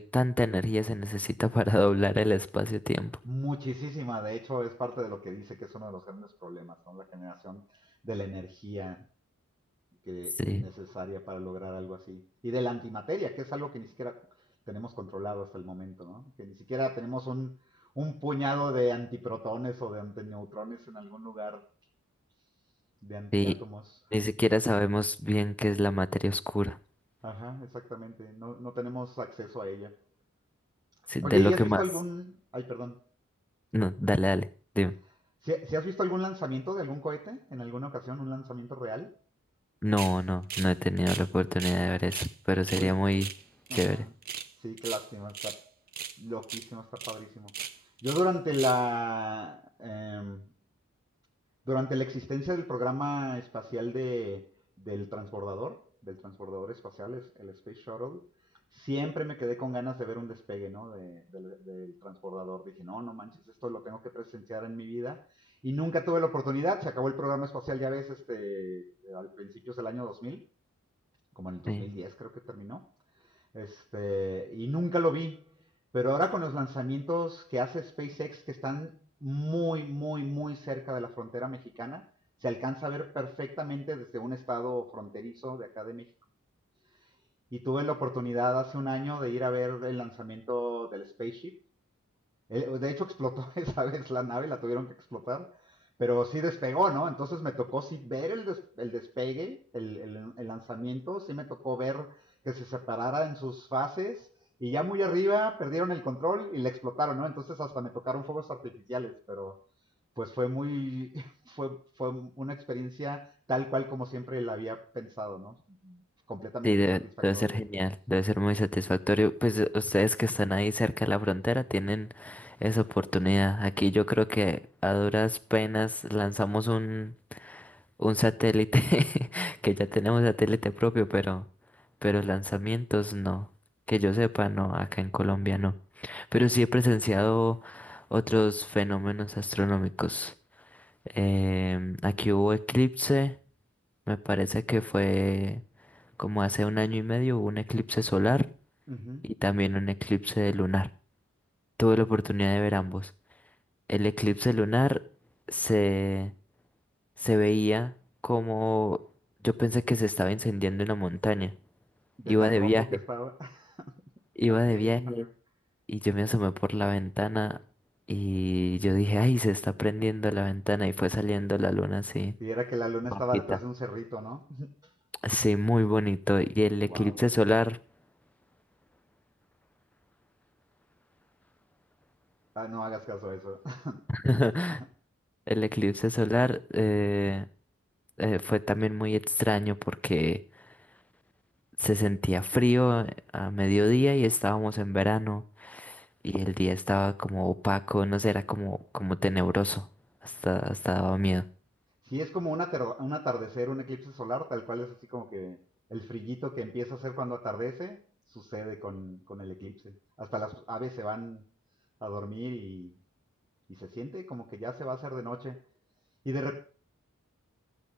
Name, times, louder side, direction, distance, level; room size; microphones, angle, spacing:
voice 1, 0.0-3.1 10.4-10.6 23.3-23.6 24.1-26.8 31.1-31.8 33.7-34.5 34.8-34.9 39.8-43.3 43.7-44.1 71.7-71.9 116.6-127.7 128.0-131.4 132.0-133.5 133.9-140.3 141.1-143.3 144.1-145.6 146.2-148.4 149.2-150.9 151.8-153.1 153.9-155.0 155.5-156.3 157.2-157.9 158.2-159.0 159.4-161.5 162.3-162.9 164.4-165.3 165.9-167.6 168.1-172.3 173.1-173.2 173.5-173.6 175.2-177.8 184.1-184.8 185.5-187.4 188.2-190.4 191.8-199.9 200.2-201.4, left 1 dB, 5° left, 0.5 m, -27 dB
voice 2, 3.2-7.6 8.0-9.0 10.1-14.2 14.7-17.5 18.0-21.6 23.0-23.8 27.2-29.9 31.2-33.0 35.4-39.1 42.7-42.9 43.7-44.1 44.6-45.6 46.2-47.5 48.0-50.5 51.7-54.5 54.8-58.2 58.7-63.3 63.6-70.4 71.4-72.8 73.5-75.4 75.9-78.9 79.2-82.0 82.4-86.0 87.5-91.5 92.5-104.3 104.6-109.6 110.2-115.5 115.8-116.0 116.3-116.7 117.3-117.6 148.9-149.2 162.2-163.8 164.5-165.3 172.4-174.8 176.9-177.2 182.6-184.4 202.0-205.6 205.9-208.0 208.3-211.4 212.0-212.9 213.7-215.6 216.2-216.6, equal, 15° right, 1.1 m, -34 dB
sound 1, 40.0-40.2 40.5-40.7 41.0-41.8 42.1-42.3 42.6-43.9 44.2-44.5 44.8-45.6 45.9-46.2 46.4-46.7 47.0-47.1 47.5-48.3 48.5-48.8, right 8 dB, 45° right, 0.9 m, -38 dB
14.5 x 8.8 x 5.4 m
head